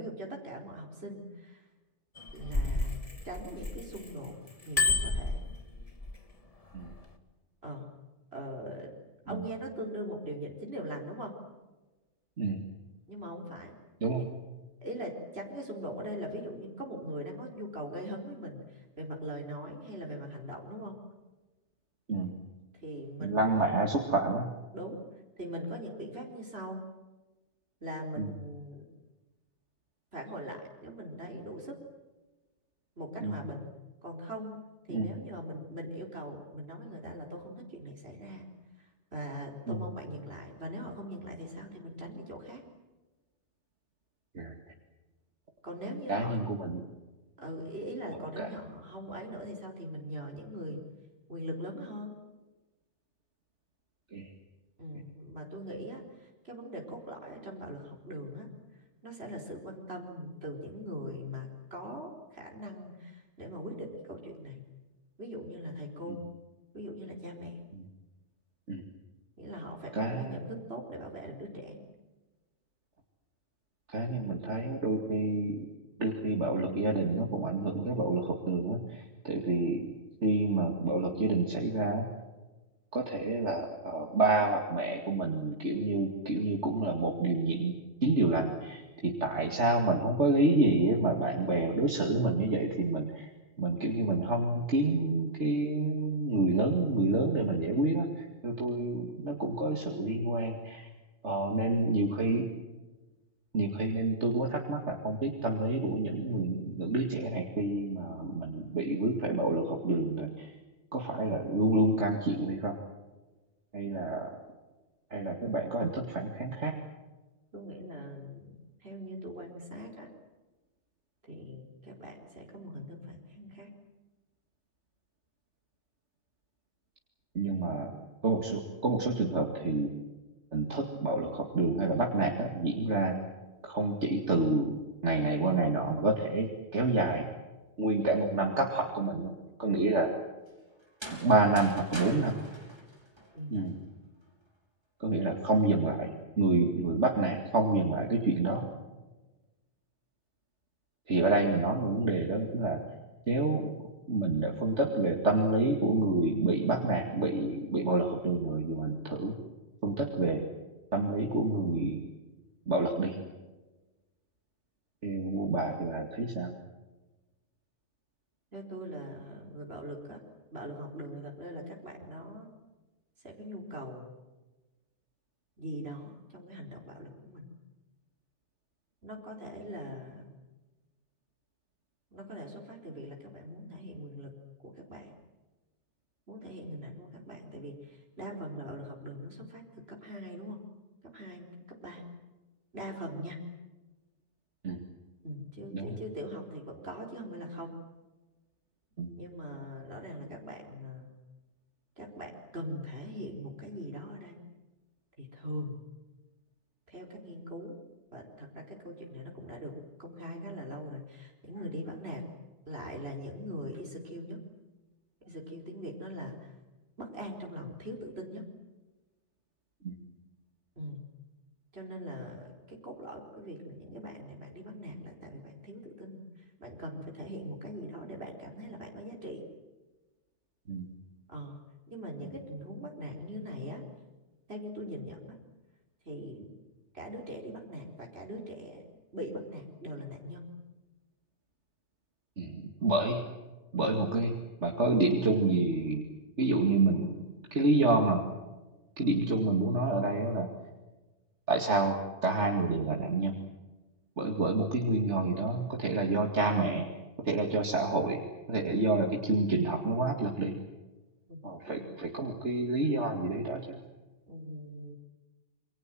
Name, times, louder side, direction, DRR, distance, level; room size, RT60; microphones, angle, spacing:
voice 1, 0.0-1.6 2.3-3.0 3.2-4.3 4.7-5.4 7.6-7.9 8.3-8.9 9.3-11.3 13.1-13.8 14.2-14.3 14.8-21.0 22.8-23.7 24.7-25.0 25.4-26.8 27.8-28.9 30.1-31.8 33.0-33.7 34.0-34.6 34.9-38.5 38.8-42.6 45.6-46.4 47.4-50.8 51.3-52.1 54.8-64.6 65.2-66.2 66.7-67.6 69.4-71.8 117.5-120.1 121.2-123.7 143.3-143.6 168.5-170.2 170.5-172.5 173.2-174.1 175.6-177.5 179.0-180.4 182.1-184.3 184.6-185.1 186.3-190.6 191.0-191.5 191.8-192.0 192.7-193.4 195.2-197.7 199.2-201.1 202.0-204.4 205.2-205.8 206.9-207.8 208.1-209.7 210.0-212.2 212.7-214.4 215.2-216.5 217.0-218.4 220.8-221.0 221.7-229.4 231.3-231.6 231.9-233.8 234.5-235.4 236.0-236.5 236.9-238.8 239.1-240.5 261.3-261.9 264.3-265.0, equal, 60° right, 0 dB, 4.7 m, -41 dB
Bicycle bell, 2.2-4.1 4.5-6.1 6.8-7.0, left 3 dB, 30° left, 2.0 m, -30 dB
voice 2, 14.0-14.3 22.1-22.4 23.2-24.5 28.2-28.3 33.2-33.4 34.9-35.1 39.7-39.8 44.3-44.5 46.1-46.8 48.4-48.5 54.1-54.3 66.1-66.2 68.7-68.9 69.9-70.4 73.9-75.7 76.0-79.9 80.2-82.1 82.9-93.3 93.6-100.9 101.2-102.5 103.5-110.5 110.9-112.8 113.7-114.3 115.1-116.7 127.3-127.9 128.2-129.9 130.5-133.2 133.7-137.3 137.8-140.1 141.1-142.4 143.5-143.7 145.0-148.7 151.1-152.8 153.3-153.7 154.1-159.4 159.8-160.4 160.9-162.0 162.7-163.2 165.0-166.5 194.6-194.8 195.7-196.0 199.0-199.2 219.8-220.0 230.7-230.9 242.4-243.3 243.7-244.3 244.6-246.1 246.4-248.3 249.0-250.5 251.5-253.4 254.2-256.9 257.2-258.2 258.5-260.6 261.4-263.8, right 2 dB, 75° right, 1 dB, 2.7 m, -28 dB
sound 1, 140.8-143.7, right 1 dB, 25° right, 5.3 m, -43 dB
28.5 x 25.0 x 7.8 m, 1.1 s
omnidirectional pair, 1.2 m